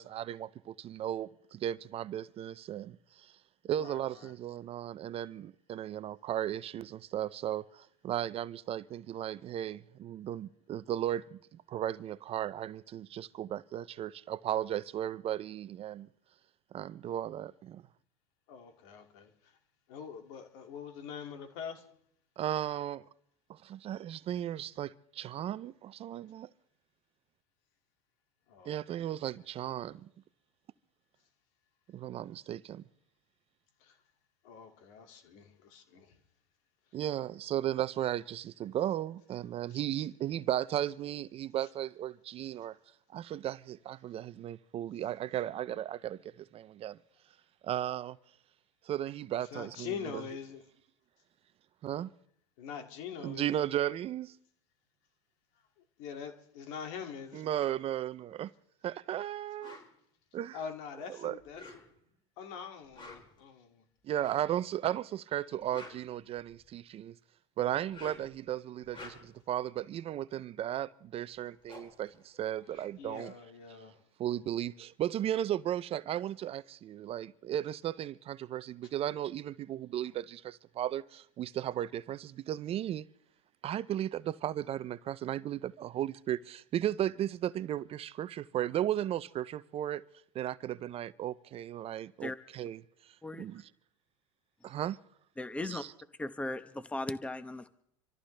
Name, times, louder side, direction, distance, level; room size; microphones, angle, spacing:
voice 1, 0.0-3.3 3.6-16.1 16.7-17.8 22.4-23.0 23.5-26.5 28.6-30.1 31.9-32.8 36.9-42.8 43.1-47.0 47.6-48.2 48.8-50.2 51.8-52.1 53.2-54.3 57.3-58.5 58.8-59.8 60.3-60.6 61.2-61.4 64.0-67.1 67.6-73.3 74.2-83.1 83.6-90.0 90.3-92.8 93.4-93.7 94.6-95.0 95.6-95.9, right 11 dB, 35° right, 0.5 m, -35 dB
voice 2, 3.8-4.3 18.5-19.5 19.9-21.8 28.5-28.7 29.0-29.1 33.8-34.0 34.4-36.2 39.7-39.8 42.4-42.5 49.5-50.6 52.6-53.5 56.0-57.5 59.7-59.8 60.5-61.6 62.4-63.8 72.7-74.0, left 7 dB, 70° left, 2.4 m, -44 dB
sound 1, 59.6-59.9 61.4-62.1 62.8-63.4 64.2-64.5 65.5-66.7 67.7-68.4 68.8-69.5 71.0-71.1 71.3-73.0, left 2 dB, 30° left, 5.2 m, -50 dB
voice 3, 95.4-95.8 96.2-97.7, left 2 dB, 5° left, 1.0 m, -37 dB
26.0 x 14.5 x 3.3 m
supercardioid pair, 110°, 17 cm